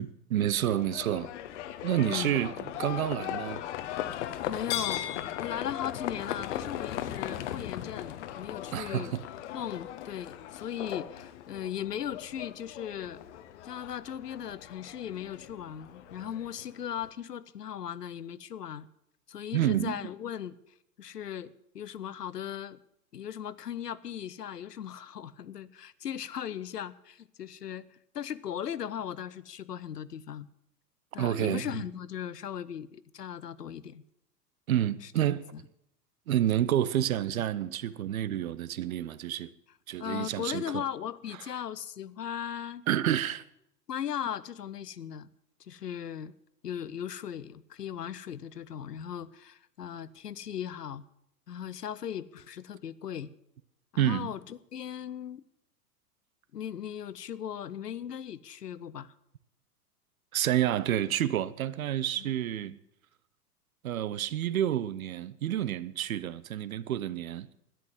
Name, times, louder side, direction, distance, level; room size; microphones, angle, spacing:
voice 1, 0.0-1.3 1.8-3.6 8.7-9.2 19.5-20.0 31.2-31.7 34.7-35.5 36.3-39.5 39.9-40.8 42.9-43.4 54.0-54.3 60.3-62.8 63.8-67.5, right 11 dB, 60° right, 0.8 m, -29 dB
Livestock farm animals working animals, 0.6-17.1, left 11 dB, 45° left, 1.0 m, -38 dB
voice 2, 2.0-2.3 4.4-5.0 5.4-9.1 9.5-13.2 13.6-18.9 19.3-20.6 21.0-22.8 23.1-30.5 31.1-34.0 35.0-35.1 35.5-35.6 40.0-42.9 43.9-45.3 45.6-46.3 46.6-51.0 51.5-53.3 53.9-55.4 56.5-59.1 62.2-62.3, left 9 dB, 75° left, 0.8 m, -38 dB
12.5 x 10.5 x 7.5 m
figure-of-eight pair, 95°, 48 cm